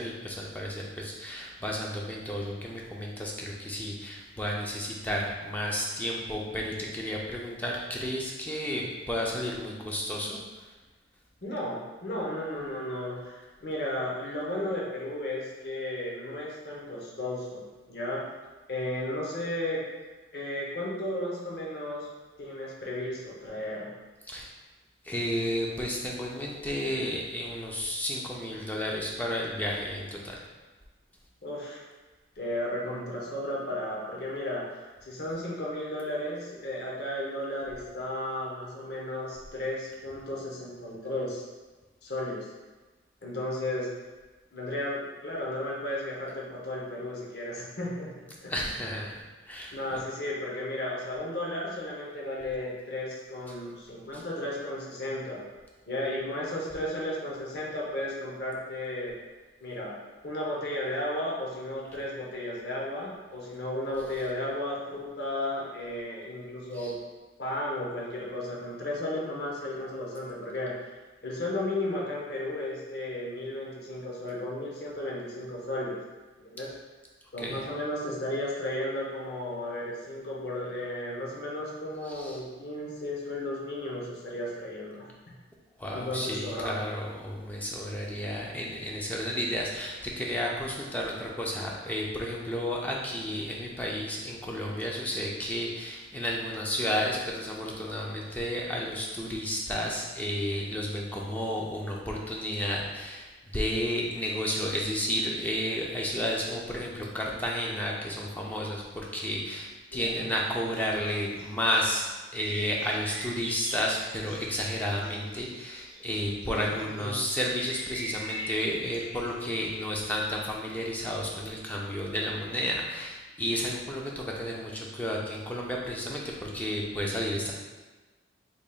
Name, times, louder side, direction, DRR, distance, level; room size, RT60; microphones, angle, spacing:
voice 1, 0.0-10.6 24.3-24.5 25.0-30.5 48.5-50.0 54.1-54.2 66.7-66.9 77.4-77.6 82.1-82.4 85.8-112.1 112.3-127.5, equal, 10° left, -2 dB, 0.4 m, -32 dB
voice 2, 11.4-18.2 18.7-19.8 20.3-22.1 22.4-23.9 31.4-31.8 32.4-41.4 42.0-42.5 43.2-43.9 44.5-48.1 48.4-48.5 49.7-55.4 55.9-59.1 59.6-60.0 60.2-66.9 67.4-70.7 71.2-75.9 76.4-76.7 77.3-85.1 85.9-86.8 109.9-110.2 116.4-117.2, left 1 dB, 60° left, -4 dB, 0.7 m, -34 dB
sound 1, 110.0-119.5 119.8-120.1, right 1 dB, 50° right, 0.6 m, -42 dB
3.8 x 3.4 x 2.3 m, 1.2 s
head